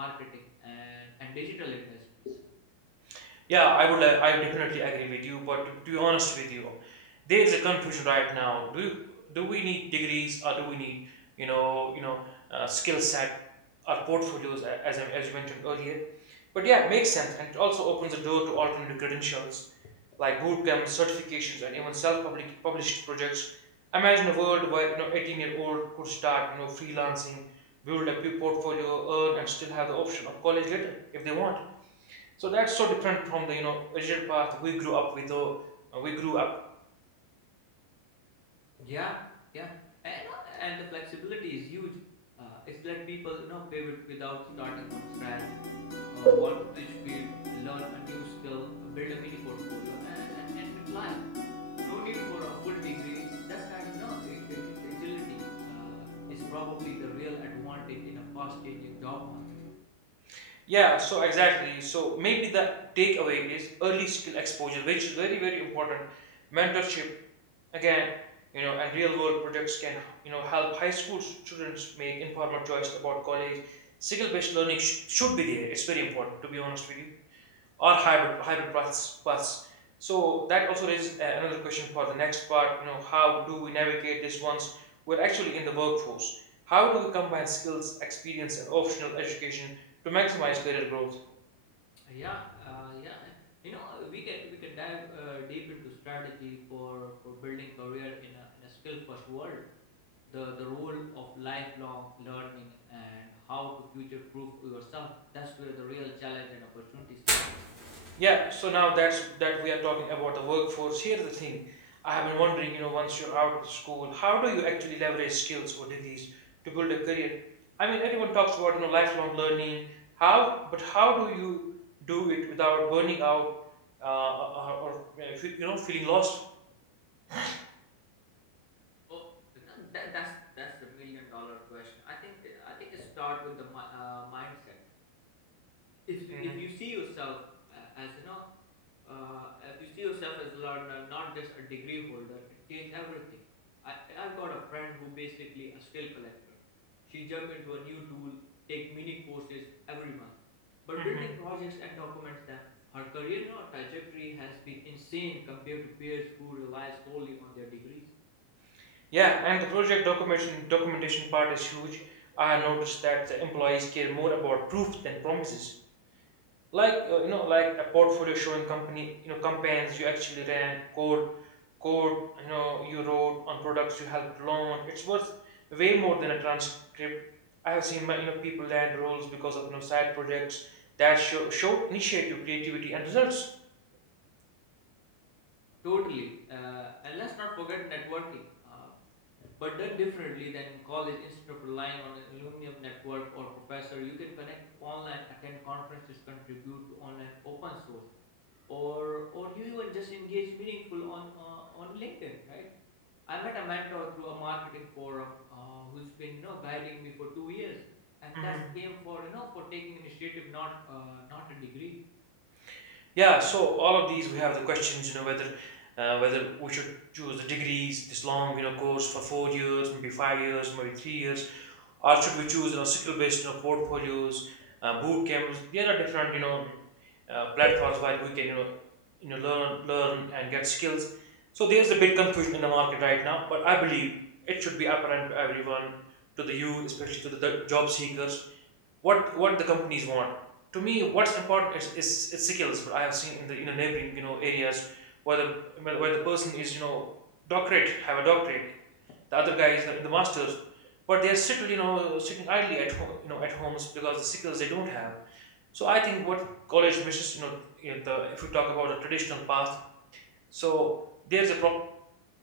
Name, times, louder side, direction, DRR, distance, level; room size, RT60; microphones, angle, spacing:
voice 1, 0.0-2.4 38.8-39.2 39.5-39.7 40.0-42.0 42.4-45.4 46.1-51.2 51.8-59.4 92.1-93.3 93.6-99.6 100.3-107.6 129.1-129.2 129.5-134.8 136.1-137.4 137.7-138.4 139.1-142.4 142.7-143.2 143.8-146.6 147.1-148.4 148.7-150.3 150.9-152.6 152.9-158.0 185.8-188.9 189.4-198.0 198.7-202.7 203.3-207.8 208.2-212.0 255.0-255.1, left 4 dB, 80° left, -2 dB, 2.1 m, -41 dB
voice 2, 3.1-12.2 12.5-13.3 13.8-16.0 16.3-19.6 20.2-23.5 23.9-27.4 27.8-31.5 32.1-35.5 35.9-36.5 46.3-46.6 60.3-62.7 63.0-67.1 67.7-68.1 68.5-77.1 77.8-79.6 80.0-86.3 86.7-89.7 90.1-91.1 108.2-111.8 112.0-117.3 117.8-121.6 122.0-123.5 124.0-126.4 127.3-127.6 136.3-136.4 151.0-151.2 159.1-162.0 162.4-165.7 166.7-171.2 171.8-175.3 175.7-176.7 176.9-177.1 177.6-180.6 181.0-183.5 208.3-208.6 212.6-216.9 217.1-221.7 222.0-226.8 227.3-228.7 229.2-231.1 231.6-234.1 234.5-235.9 236.4-238.6 239.0-240.3 240.7-247.0 247.5-248.6 249.3-250.6 251.1-255.5 255.7-256.4 256.7-259.7 260.1-260.2 260.5-260.9 261.3-261.7, right 5 dB, 75° right, 2 dB, 2.6 m, -28 dB
sound 1, 44.5-59.7, left 1 dB, 60° left, 2.8 m, -41 dB
Fire, 107.1-121.0, right 1 dB, 40° right, 0.9 m, -43 dB
7.7 x 3.2 x 4.1 m, 0.75 s
omnidirectional pair, 5.2 m